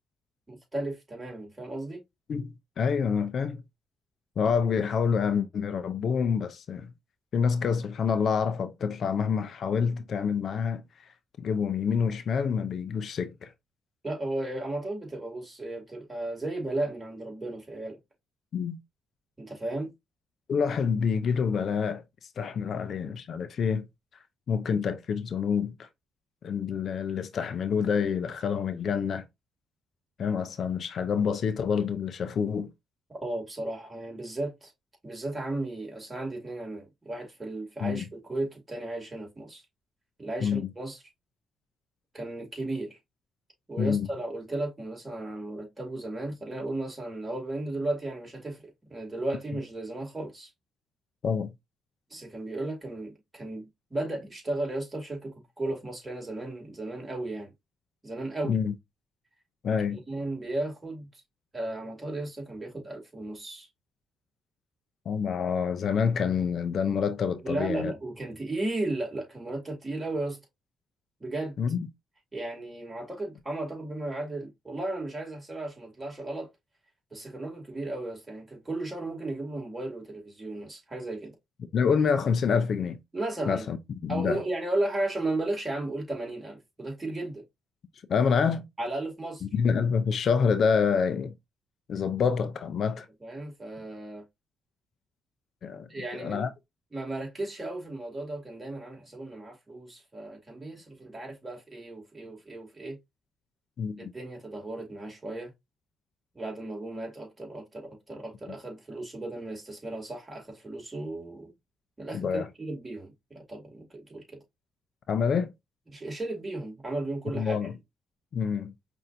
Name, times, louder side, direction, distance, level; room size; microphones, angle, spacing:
voice 1, 0.5-2.0 14.0-18.0 19.4-19.9 20.8-20.9 33.2-34.7 35.0-39.6 40.2-41.0 42.1-43.0 43.7-48.6 48.9-50.5 52.1-57.5 58.0-58.6 59.9-61.1 61.5-63.7 67.4-70.4 71.2-71.5 72.3-76.5 77.1-81.3 83.1-83.6 84.1-87.4 88.8-89.4 93.2-94.2 95.9-96.5 96.9-103.0 104.0-105.5 106.3-111.5 112.0-114.2 115.9-117.7, right 2 dB, 20° right, 2.3 m, -35 dB
voice 2, 2.3-3.6 4.4-6.9 7.3-10.8 11.4-13.5 18.5-18.8 20.5-22.0 22.4-23.9 24.5-25.7 26.4-29.2 30.2-32.7 37.8-38.1 40.4-40.7 43.8-44.1 51.2-51.5 58.4-58.7 59.6-60.0 65.1-67.9 71.6-71.9 81.7-83.0 83.5-84.4 88.1-88.7 89.5-91.3 91.9-93.1 95.6-95.9 96.2-96.5 103.8-104.1 112.1-112.5 115.1-115.5 117.3-117.7 118.3-118.7, left 6 dB, 60° left, 0.5 m, -27 dB
5.4 x 2.6 x 2.5 m
cardioid pair, 90°, 0 cm